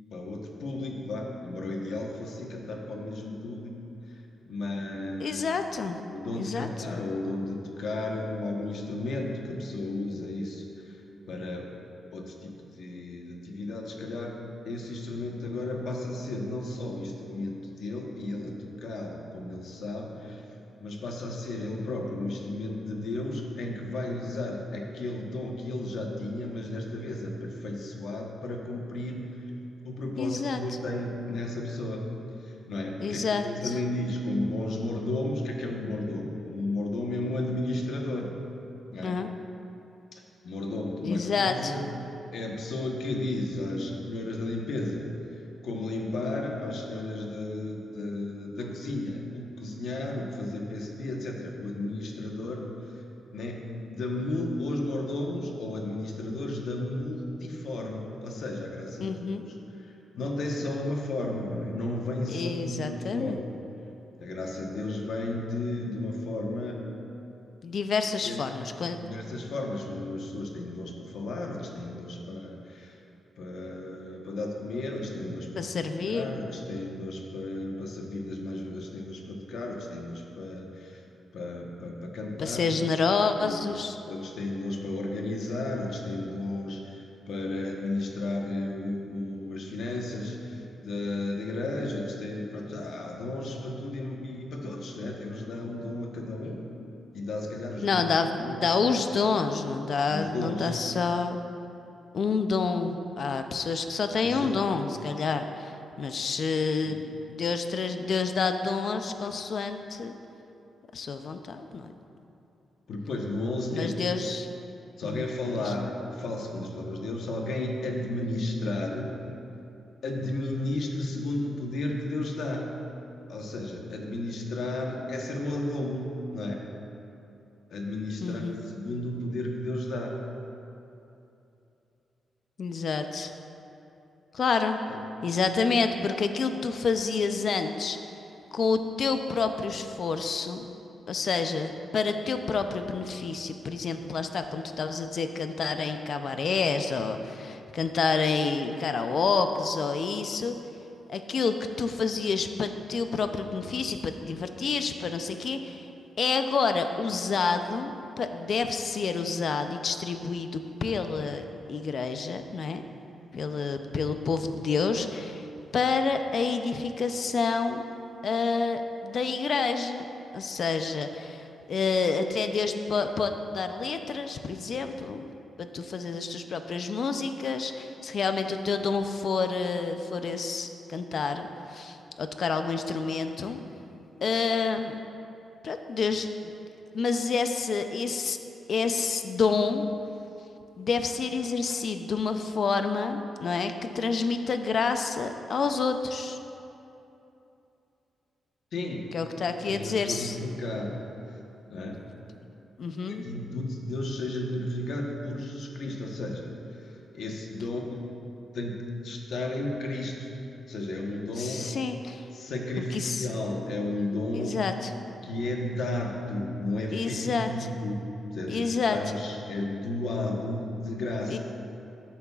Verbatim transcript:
para outro público, vá. Embora o ideal fosse cantar para o mesmo público, mas Exato, o dom de exato. cantar ou o dom de tocar algum instrumento que a pessoa usa isso para outro tipo de, de atividades, se calhar esse instrumento agora passa a ser não só o instrumento dele e ele a tocar como ele sabe, mas passa a ser ele próprio um instrumento de Deus em que vai usar aquele dom que ele já tinha, mas desta vez aperfeiçoado para cumprir o propósito Exato. que ele tem nessa pessoa. Não é? Exato. Também diz, como bons mordomos, o que é que é um mordomo? Um mordomo é um administrador. Não é? Uhum. Mordomo. Exato. É a pessoa que diz às senhoras da limpeza como limpar, às senhoras de, de, da cozinha, o que cozinhar, o que fazer para esse dia, etcétera. O administrador, né, da, os mordomos ou administradores da multiforme, ou seja, a graça uhum. de Deus não tem só uma forma, não vem só Exatamente. de uma forma. A graça de Deus vem de, de uma forma... Diversas de, formas. Diversas formas. As pessoas têm dons para falar, outras têm dons para, para, para dar de comer, outras têm dons para, para servir, outras têm dons para, para servir das mais velhas, têm dons para tocar, outras têm dons para, para, para, para cantar. Para ser generosos. Outros têm dons para organizar, outros têm dons para administrar as finanças da, da igreja, outros têm pronto, há dons para tudo e, e para todos, né? Temos dado um dom a cada um e dá se calhar os Não, dá, dá os dons, não dá, não dá só um dom. Há pessoas que só têm um dom, se calhar, mas Deus, Deus dá dons consoante a sua vontade, não é? Porque depois no onze mas Deus... se alguém falar, fala segundo as palavras de Deus, se alguém administrar, administre segundo o poder que Deus dá. Ou seja, administrar é ser mordomo, não é? Administrar uhum. segundo o poder que Deus dá. Exato. Claro, exatamente, porque aquilo que tu fazias antes com o teu próprio esforço, ou seja, para teu próprio benefício, por exemplo, lá está, como tu estavas a dizer, cantar em cabarés ou cantar em karaokes ou isso, aquilo que tu fazias para teu próprio benefício, para te divertires, para não sei o quê, é agora usado, deve ser usado e distribuído pela igreja, não é? Pelo, pelo povo de Deus, para a edificação uh, da igreja. Ou seja, uh, até Deus pode, pode dar letras, por exemplo, para tu fazeres as tuas próprias músicas, se realmente o teu dom for, uh, for esse, cantar ou tocar algum instrumento. Uh, pronto, Deus, mas esse, esse, esse dom deve ser exercido de uma forma, não é, que transmita graça aos outros. Sim. Que é o que está aqui a dizer-se. Não é? Uhum. Que Deus seja glorificado por Jesus Cristo, ou seja, esse dom tem de estar em Cristo, ou seja, é um dom Sim. sacrificial, isso... é um dom Exato. que é dado, não é feito. Exato. Exato. É doado de graça. E...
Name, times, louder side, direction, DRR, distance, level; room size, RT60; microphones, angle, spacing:
voice 1, 0.1-3.7 4.5-5.4 6.1-11.0 11.3-11.7 12.1-14.4 14.6-20.4 20.8-29.2 29.8-32.0 32.4-38.3 38.9-39.2 40.1-41.9 42.3-45.1 45.6-52.7 53.3-59.5 59.8-63.5 64.2-66.8 68.2-68.4 69.0-73.0 73.4-75.7 76.0-81.0 81.3-82.8 83.4-96.6 97.1-98.0 98.4-98.6 100.1-100.7 104.2-104.5 106.8-107.0 112.9-113.9 115.0-119.1 120.0-122.7 123.3-126.6 127.7-130.2 134.9-135.0 198.7-199.0 199.4-201.0 201.3-201.4 201.7-202.0 203.0-208.1 208.5-210.3 210.7-211.6 212.3-214.6 215.2-218.0 218.3-221.4, left 2 dB, 65° left, 1 dB, 1.0 m, -33 dB
voice 2, 5.2-6.0 6.3-7.0 30.2-30.6 33.0-33.7 39.0-39.3 41.0-41.7 59.0-59.4 62.3-63.4 67.6-69.0 75.6-76.3 82.4-84.0 97.8-101.4 102.1-110.2 110.9-111.9 113.7-114.5 115.0-115.3 115.6-115.7 128.2-128.6 132.6-133.3 134.3-134.8 135.2-138.0 138.5-140.7 141.1-150.5 151.1-155.9 156.2-162.8 163.3-165.5 165.7-167.8 168.2-170.0 170.3-175.3 175.6-183.6 184.2-185.0 185.6-186.5 186.9-188.4 188.7-189.9 190.8-196.4 199.1-200.4 202.8-203.2 211.4-212.3 212.8-213.3 214.3-214.9 216.9-217.5 218.5-219.0 221.3-221.4, left 5 dB, 45° left, 8 dB, 0.4 m, -28 dB
12.5 x 8.6 x 2.4 m, 2.8 s
wide cardioid pair, 165°, 0 cm